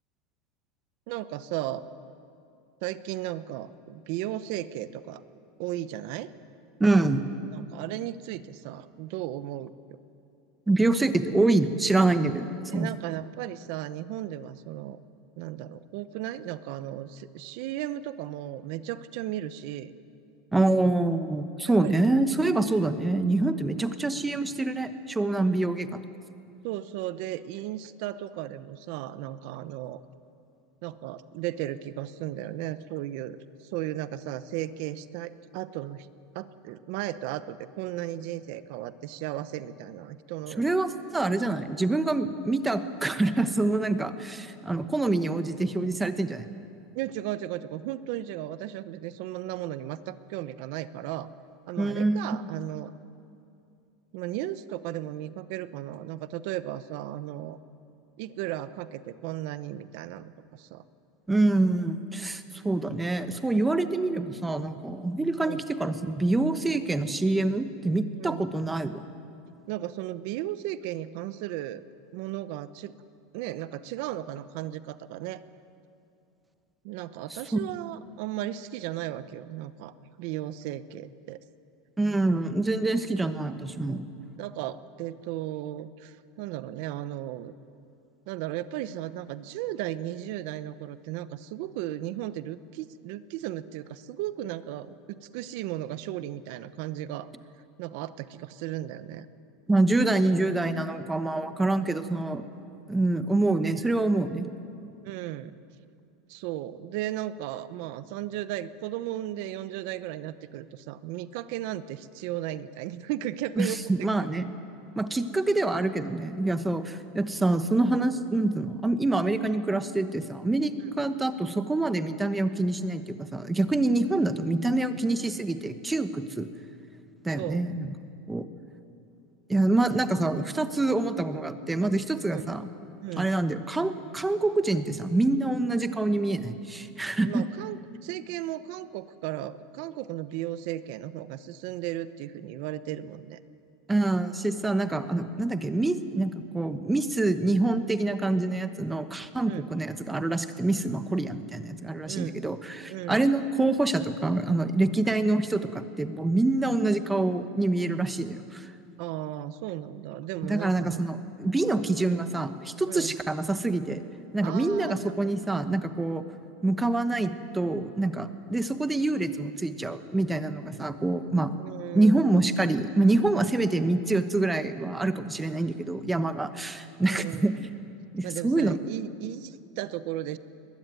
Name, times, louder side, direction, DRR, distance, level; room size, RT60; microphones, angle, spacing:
voice 1, 1.1-1.9 2.8-5.2 5.6-6.3 7.5-10.0 12.7-15.0 15.4-19.9 21.8-22.0 26.6-30.0 30.8-36.1 36.3-40.6 46.9-51.3 51.7-52.9 54.1-57.6 58.2-60.8 65.4-65.6 68.1-68.4 69.7-71.8 72.1-73.0 73.3-75.4 76.8-81.4 84.4-87.5 88.3-97.3 97.8-99.3 105.0-105.6 106.3-114.1 127.3-127.6 132.3-132.5 133.0-133.3 137.2-143.4 149.5-149.6 152.1-152.4 152.9-153.2 159.0-161.1 162.9-163.1 164.4-165.3 171.6-172.4 177.1-177.6 178.2-180.4, right 13 dB, 55° right, 14 dB, 0.9 m, -35 dB
voice 2, 6.8-7.3 10.7-12.5 12.7-12.9 20.5-25.9 40.6-46.6 51.8-52.2 61.3-69.0 77.5-77.6 82.0-84.0 99.7-102.4 102.9-104.5 113.6-114.5 115.0-126.5 127.2-127.9 128.3-128.4 129.5-132.7 133.2-137.4 143.9-158.7 160.5-164.0 164.3-166.2 166.6-171.6 171.9-177.7 178.1-178.8, right 2 dB, 10° right, 10 dB, 1.1 m, -26 dB
22.0 x 20.5 x 9.3 m, 2.5 s
supercardioid pair, 155°, 0 cm